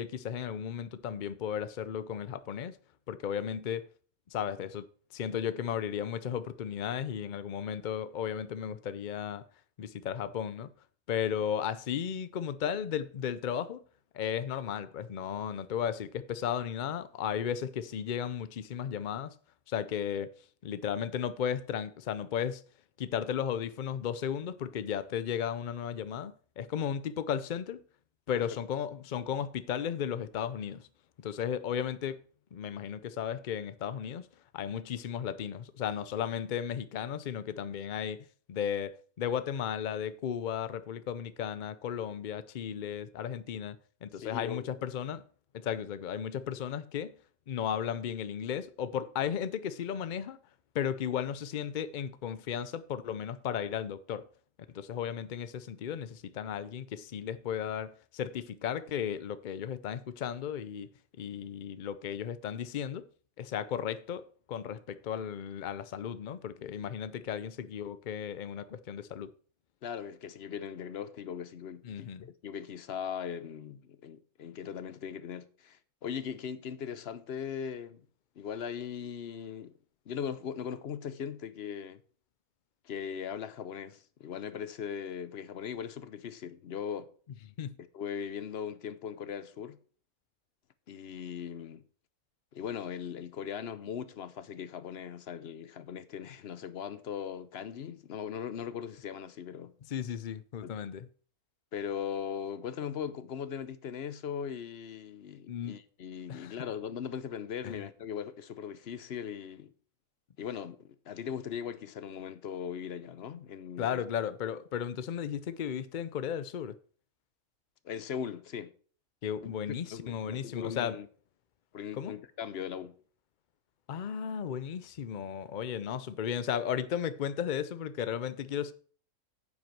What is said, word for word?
quizás en algún momento también poder hacerlo con el japonés, porque obviamente, sabes, de eso siento yo que me abriría muchas oportunidades y en algún momento obviamente me gustaría visitar Japón, ¿no? Pero así como tal del, del trabajo es normal, pues no, no te voy a decir que es pesado ni nada. Hay veces que sí llegan muchísimas llamadas, o sea que literalmente no puedes, tran- o sea, no puedes quitarte los audífonos dos segundos porque ya te llega una nueva llamada. Es como un tipo call center, pero son con, son con hospitales de los Estados Unidos. Entonces, obviamente, me imagino que sabes que en Estados Unidos hay muchísimos latinos. O sea, no solamente mexicanos, sino que también hay de, de Guatemala, de Cuba, República Dominicana, Colombia, Chile, Argentina. Entonces, Sí, hay muchas obvio. personas, exacto, exacto, hay muchas personas que no hablan bien el inglés, o por, hay gente que sí lo maneja, pero que igual no se siente en confianza, por lo menos para ir al doctor. Entonces, obviamente, en ese sentido, necesitan a alguien que sí les pueda dar, certificar que lo que ellos están escuchando y, y lo que ellos están diciendo eh, sea correcto con respecto al- a la salud, ¿no? Porque imagínate que alguien se equivoque en una cuestión de salud. Claro, que, que se equivoque en el diagnóstico, que se equivoque, que Ujú. se equivoque quizá en, en, en qué tratamiento tiene que tener. Oye, qué, qué, qué interesante. Igual ahí. Yo no conozco, no conozco mucha gente que, que habla japonés. Igual me parece. Porque japonés igual es súper difícil. Yo estuve viviendo un tiempo en Corea del Sur y. Y bueno, el, el coreano es mucho más fácil que el japonés. O sea, el japonés tiene no sé cuánto kanji. No, no, no recuerdo si se llaman así, pero. Sí, sí, sí, justamente. Pero cuéntame un poco c- cómo te metiste en eso y, y, Mm, y- y claro, ¿dó- ¿dónde puedes aprender? Me imagino que igual es súper difícil y, y bueno, a ti te gustaría igual quizá en un momento vivir allá, ¿no? En, Claro, claro, pero, pero entonces me dijiste que viviste en Corea del Sur. en Seúl, sí. Qué buenísimo, Me fui buenísimo. por O sea, un, por un ¿cómo? intercambio de la U. Ah, buenísimo. Oye, no, súper bien. O sea, ahorita me cuentas de eso porque realmente quiero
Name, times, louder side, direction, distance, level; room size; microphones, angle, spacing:
voice 1, 0.0-2.8 3.1-3.9 4.3-4.9 5.1-9.4 9.8-10.7 11.1-13.8 14.1-19.4 19.7-20.3 20.6-22.6 23.0-27.8 28.3-30.9 31.2-32.2 32.5-34.3 34.5-45.2 45.5-47.1 47.5-50.4 50.7-54.2 54.7-60.9 61.2-63.0 63.4-69.3 71.8-72.3 87.6-87.8 99.9-101.1 105.5-105.8 106.3-106.5 107.6-107.8 113.8-116.7 119.2-121.0 121.9-122.1 123.9-128.7, left 8 dB, 85° left, 0.4 m, -35 dB
voice 2, 44.2-44.7 69.8-72.1 72.4-78.0 78.4-79.7 80.1-82.0 82.8-87.1 87.9-89.8 90.9-91.8 92.5-99.7 100.6-100.7 101.7-109.7 110.4-110.8 111.1-114.0 117.8-118.7 119.4-119.5 119.9-121.1 121.7-123.0, left 8 dB, 55° left, 0.8 m, -39 dB
9.6 x 7.7 x 4.6 m
omnidirectional pair, 1.6 m